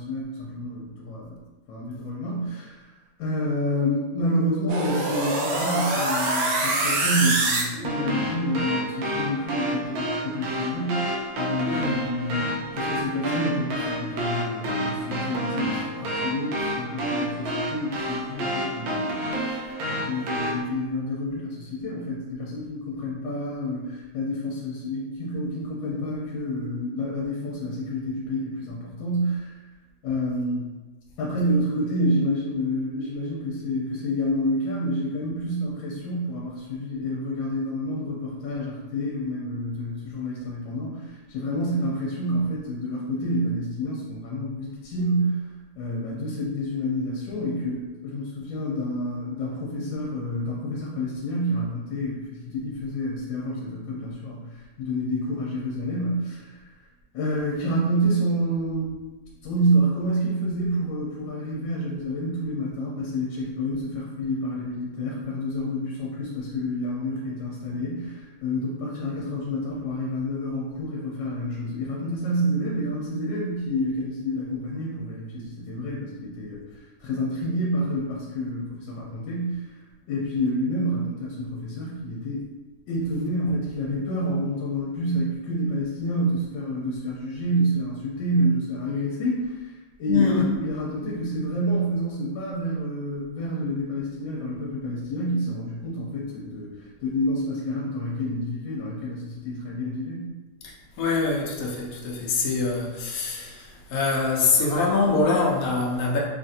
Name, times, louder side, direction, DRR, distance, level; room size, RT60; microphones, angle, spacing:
voice 1, 0.0-1.3 1.7-2.9 3.2-29.5 30.0-30.7 31.2-45.4 45.8-56.7 57.1-58.9 59.4-79.8 80.1-82.5 82.9-100.3, equal, 90° left, -4 dB, 1.3 m, -28 dB
sound 1, 4.7-20.6, right 1 dB, 85° right, 1.4 m, -28 dB
voice 2, 11.6-12.0 90.1-90.4 100.6-106.2, left 4 dB, 70° left, -1 dB, 0.9 m, -24 dB
3.4 x 2.5 x 2.6 m, 1.2 s
omnidirectional pair, 2.1 m